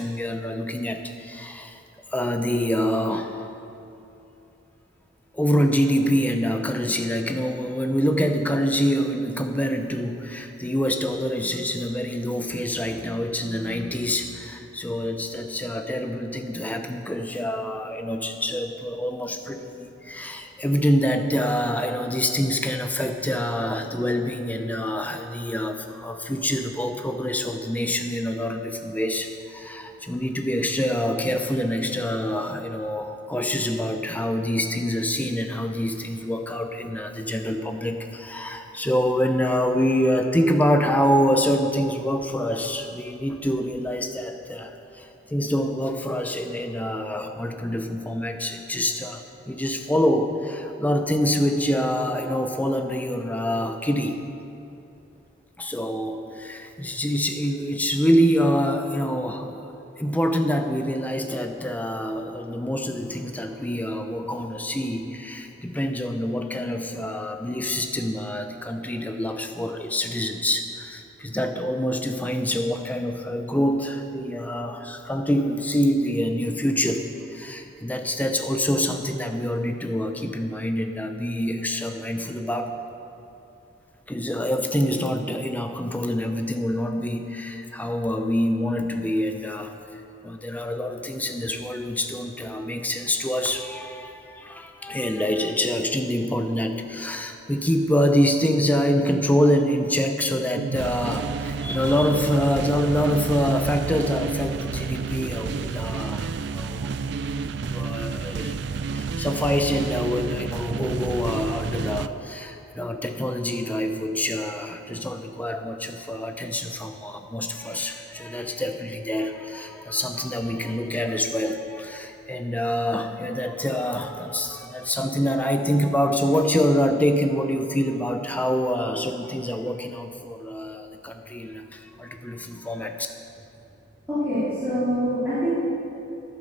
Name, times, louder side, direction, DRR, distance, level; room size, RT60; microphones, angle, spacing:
voice 1, 0.0-1.8 2.1-3.5 5.3-54.3 55.6-59.6 60.0-82.7 84.1-89.8 90.2-106.9 107.6-108.6 108.9-133.1, equal, 10° left, 5 dB, 0.7 m, -26 dB
sound 1, 100.5-112.1, right 5 dB, 65° right, 0.4 m, -30 dB
voice 2, 134.1-135.7, equal, 10° right, -13 dB, 3.0 m, -25 dB
11.0 x 9.3 x 6.5 m, 2.8 s
head